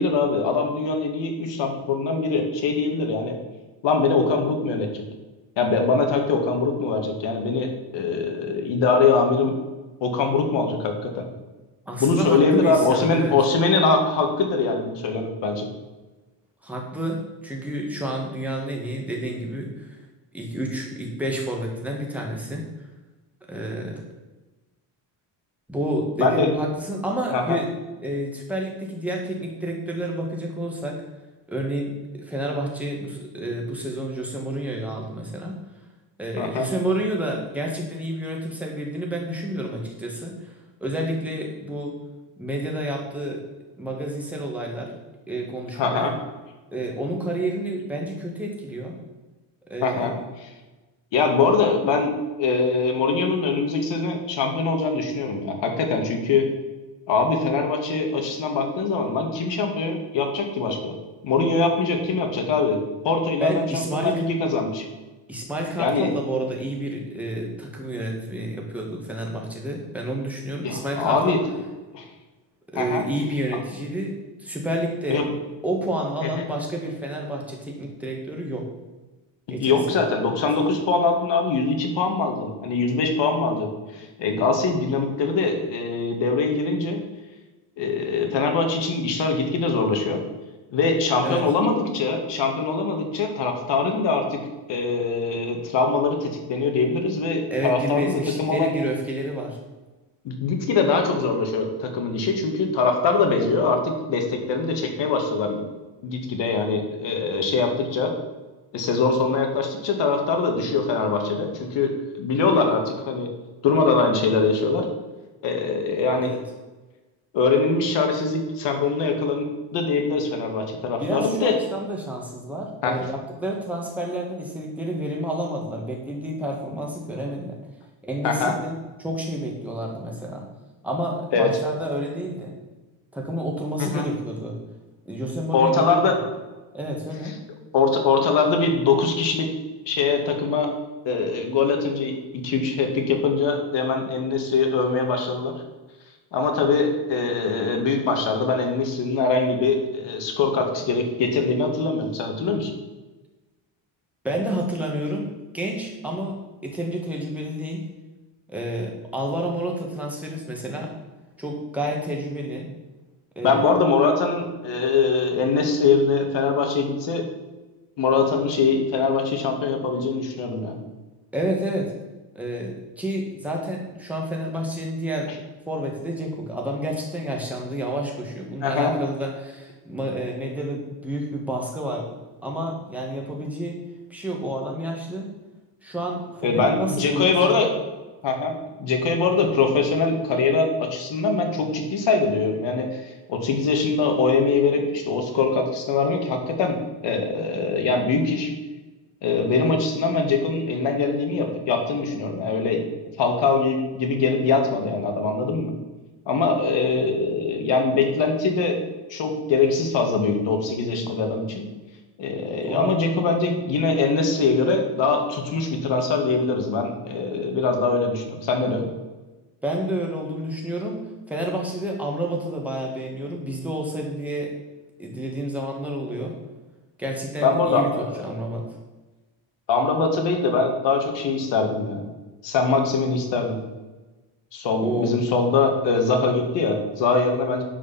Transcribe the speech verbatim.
abi. Adam dünyanın en iyi üç santrforundan biri. Şey değildir yani. Lan beni Okan Buruk mu yönetecek? Yani ben- bana taktiği Okan Buruk mu verecek? Yani beni e, idari amirim Okan Buruk mu alacak hakikaten? Bunu Aslında haklı söyleyebilir bir abi. isyan. Osimhen, Osimhen'in ha- hakkıdır yani bunu söylemek bence. Haklı. Çünkü şu an dünyanın en iyi dediğin gibi ilk üç, ilk beş forvetinden bir tanesi. Ee, bu Ben dediğin de haklısın ama aha, bir, e, Süper Lig'deki diğer teknik direktörlere bakacak olursak örneğin Fenerbahçe bu, e, bu sezon Jose Mourinho'yu aldı mesela. E, aha. Jose Mourinho da gerçekten iyi bir yönetim sergilediğini ben düşünmüyorum açıkçası. Özellikle bu medyada yaptığı magazinsel olaylar, e, konuşmaları Aha. e, onun kariyerini bence kötü etkiliyor. E, Aha. Ya bu arada ben e, Mourinho'nun önümüzdeki sene şampiyon olacağını düşünüyorum ya. Hakikaten çünkü abi Fenerbahçe açısından baktığın zaman lan kim şampiyon yapacak ki başka? Mourinho yapmayacak kim yapacak abi? Porto ile adam ben İsmail Şampiyonlar Ligi kazanmış. İsmail Kartal da Yani bu arada iyi bir e, takım yönetimi yapıyordu Fenerbahçe'de. Ben onu düşünüyorum. ya İsmail abi Kartal e, aha. iyi bir yöneticiydi. Süper Lig'de Yok. o puanı alan başka bir Fenerbahçe teknik direktörü yok geçen Yok sene. zaten doksan dokuz puan aldın abi yüz iki puan mı aldın? Hani yüz beş puan mı aldın? E, Galatasaray'ın dinamikleri de e, devreye girince e, Fenerbahçe için işler gitgide zorlaşıyor. Ve şampiyon Evet. olamadıkça, şampiyon olamadıkça taraftarın da artık e, travmaları tetikleniyor diyebiliriz ve Evet, bir taraftarın da takım bezmişlikleri, bir olan öfkeleri var. gitgide daha çok zorlaşıyor takımın işi. Çünkü taraftar da beziyor. Artık desteklerini de çekmeye başlıyorlar gitgide yani e, şey yaptıkça e, sezon sonuna yaklaştıkça taraftar da düşüyor Fenerbahçe'de. Çünkü biliyorlar artık hani durmadan aynı şeyler yaşıyorlar. E, yani Evet. öğrenilmiş çaresizlik sendromuna yakalandı diyebiliriz Fenerbahçe Biraz taraftarı. Bir şu de açıdan da şanssızlar. E, heh, yaptıkları transferlerden istedikleri verimi alamadılar. Beklediği performansı göremediler. aha, En-Nesyri'den çok şey bekliyorlardı mesela. Ama evet. başlarda öyle değildi. Takımın Hı oturması hı. gerekiyordu. Jose Mourinho, Ortalarda evet öyle. orta, ortalarda bir dokuz kişilik şeye takıma e, gol atınca iki üç hat-trick yapınca hemen En-Nesyri'yi övmeye başladılar. Ama tabii e, büyük maçlarda ben En-Nesyri'nin herhangi bir e, skor katkısı gerek getirdiğini hatırlamıyorum. Sen hatırlıyor musun? Ben de hatırlamıyorum. Genç ama yeterince tecrübeli değil. Ee, Alvaro Morata transferi mesela çok gayet tecrübeli. Ben bu Ee, arada Morata'nın e, En-Nesyri yerine Fenerbahçe'ye gitse Morata'nın şeyi Fenerbahçe'yi şampiyon yapabileceğini düşünüyorum yani. evet evet. Ee, ki zaten şu an Fenerbahçe'nin diğer forveti de Dzeko. Adam gerçekten yaşlandı, yavaş koşuyor. Bununla Aha. alakalı da ma- e, medyada büyük bir baskı var. Ama yani yapabileceği bir şey yok. O adam yaşlı. Şu an E, forveti Ben nasıl Ceko'ya bu arada kurulsa Aha. Ceko'ya bu arada profesyonel kariyer açısından ben çok ciddi saygı duyuyorum. Yani otuz sekiz yaşında o emeği verip işte o skor katkısını vermek hakikaten e, yani büyük iş. E, benim açısından ben Ceko'nun elinden geldiğini yap- yaptığını düşünüyorum. Yani öyle Falcao gibi, gibi gelip yatmadı yani adam anladın mı? Ama e, yani beklenti de çok gereksiz fazla büyüktü otuz sekiz yaşında bir adam için. E, ama doğru. Dzeko bence yine En-Nesyri'ye göre daha tutmuş bir transfer diyebiliriz. Ben e, biraz daha öyle düşünüyorum. Sen ne diyorsun? Ben de öyle olduğunu düşünüyorum. Fenerbahçe'de Amrabat'ı da bayağı beğeniyorum. Bizde olsaydı diye dilediğim zamanlar oluyor. Ben Gerçekten bu iyi bir arada topçu Amrabat. Amrabat'ı değil de ben daha çok şey isterdim yani. Sen Maximin'i isterdim. Sol, bizim O solda e, Zaha gitti ya. Zaha yerine ben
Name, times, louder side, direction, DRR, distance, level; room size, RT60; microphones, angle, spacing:
voice 1, 0.0-3.4 3.8-5.0 5.6-9.6 10.0-11.2 12.0-15.7 26.2-26.5 27.3-27.6 36.4-36.7 45.8-46.1 49.8-50.1 51.1-52.1 52.4-56.5 57.1-60.9 61.2-64.9 65.8-66.1 70.6-71.4 71.9-72.1 72.8-73.0 75.1-75.3 76.2-76.5 79.5-87.0 87.8-90.2 90.7-94.4 94.7-98.7 100.2-105.6 106.0-108.1 108.7-113.3 113.6-114.9 115.4-116.3 117.3-119.5 119.7-121.6 122.8-123.1 128.2-128.5 131.3-131.5 133.8-134.1 135.5-136.2 137.2-137.3 137.7-139.5 139.9-140.7 141.0-142.2 142.4-145.5 146.3-152.7 163.4-167.3 168.0-170.7 178.6-178.9 186.4-187.7 188.2-188.5 188.8-198.5 199.2-202.8 203.2-205.7 206.3-208.8 209.1-211.6 212.2-218.9 227.4-228.4 229.7-232.0 232.4-233.6 234.5-237.6, left 4 dB, 65° left, 4 dB, 2.1 m, -22 dB
voice 2, 11.9-13.3 16.6-20.0 20.3-22.6 23.5-24.0 25.7-27.7 28.0-31.0 31.5-35.6 36.2-40.5 40.8-41.9 42.4-43.4 43.8-45.0 45.3-46.1 46.7-49.0 49.7-50.1 63.4-64.2 65.3-71.4 72.7-74.1 74.4-75.2 75.6-78.7 79.5-80.0 80.3-80.5 91.2-91.4 97.5-99.6 116.2-116.4 121.0-127.6 128.0-130.4 130.8-132.5 133.1-134.6 135.1-136.2 136.7-137.4 154.2-156.4 156.6-157.8 158.5-160.9 161.4-162.7 163.4-163.7 171.3-171.9 172.4-175.3 175.7-182.1 182.4-183.8 184.1-185.3 185.8-187.7 212.6-212.9 219.6-221.0 221.3-224.6 225.0-226.3 227.0-228.6 234.8-235.1, right 1 dB, 5° right, -1 dB, 1.9 m, -29 dB
11.0 x 5.1 x 7.1 m, 1.2 s
cardioid pair, 170°, 46 cm